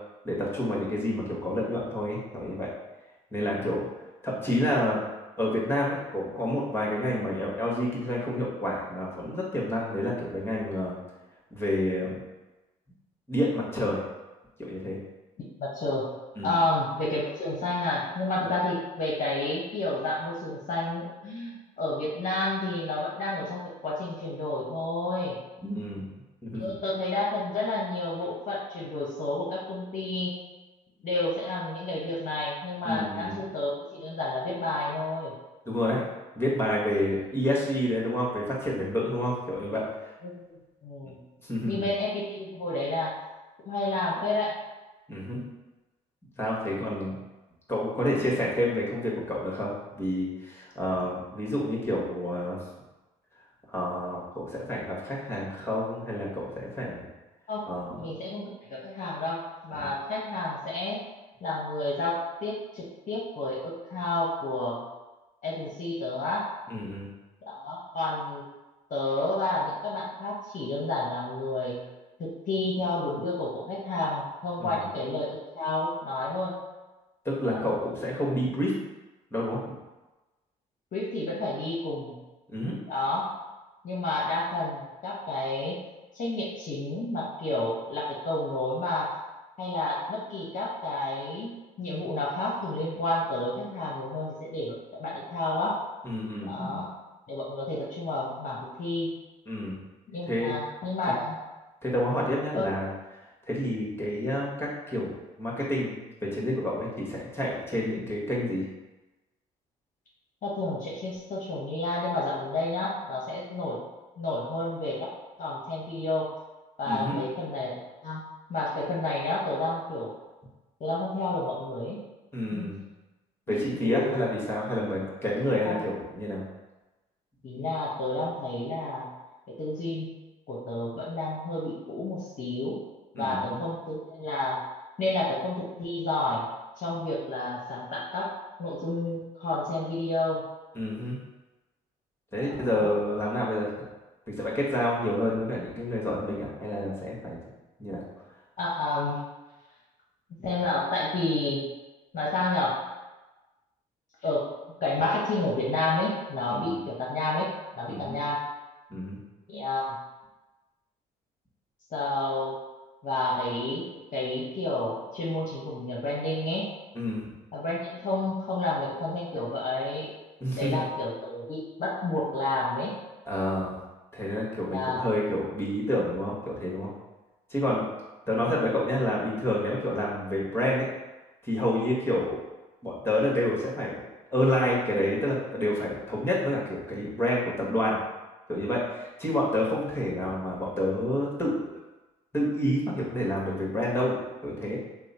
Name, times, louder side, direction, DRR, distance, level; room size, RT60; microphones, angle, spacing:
voice 1, 0.2-2.7 3.3-3.8 4.2-5.0 5.4-11.0 11.5-12.2 13.3-14.0 14.6-15.0 16.4-16.6 25.6-26.0 26.4-26.6 32.8-33.4 35.6-36.0 36.3-40.1 41.4-41.8 45.1-45.4 46.4-47.2 47.7-52.6 53.7-57.0 57.7-58.0 59.8-59.9 66.7-67.1 74.6-74.7 77.2-78.8 79.3-79.7 82.5-82.8 96.0-96.8 99.5-99.8 100.3-100.5 101.8-102.9 103.5-105.1 105.4-108.6 116.8-117.2 122.3-122.8 123.5-126.4 133.2-133.6 140.7-141.2 142.3-143.7 144.3-147.4 147.8-148.0 156.5-156.7 157.9-158.2 158.9-159.2 166.9-167.3 170.4-170.9 173.3-173.8 174.1-176.9 177.5-177.8 178.3-180.9 181.4-182.4 182.8-184.0 184.3-188.0 188.5-191.7 192.3-194.2 194.4-194.8, left 1 dB, 10° left, -4 dB, 1.3 m, -29 dB
voice 2, 15.6-16.1 16.4-25.4 26.6-30.4 31.0-35.3 40.2-40.5 40.8-41.2 41.6-43.2 43.7-44.6 46.7-46.9 57.5-57.7 58.0-61.1 61.4-64.8 65.4-66.5 67.5-68.5 68.9-71.8 72.2-76.6 77.5-77.7 80.9-82.2 82.9-83.3 83.8-85.8 86.1-89.2 89.6-95.8 96.5-96.9 97.3-99.2 100.1-101.4 102.5-102.6 110.4-113.8 114.2-115.1 115.4-116.3 116.8-118.2 118.5-120.2 120.8-122.0 122.5-122.7 123.5-124.1 125.6-125.8 127.4-129.1 129.5-130.1 130.5-132.8 133.1-134.6 135.0-136.5 136.8-138.3 138.6-140.4 142.4-142.9 148.6-149.2 150.4-151.7 152.1-152.8 154.2-154.5 154.8-157.5 157.8-158.4 159.5-160.0 161.9-162.5 163.0-166.7 167.5-170.1 170.5-173.0 174.7-175.0, left 2 dB, 45° left, -4 dB, 0.8 m, -30 dB
3.0 x 2.1 x 4.0 m, 1.1 s
hypercardioid pair, 55°, 18 cm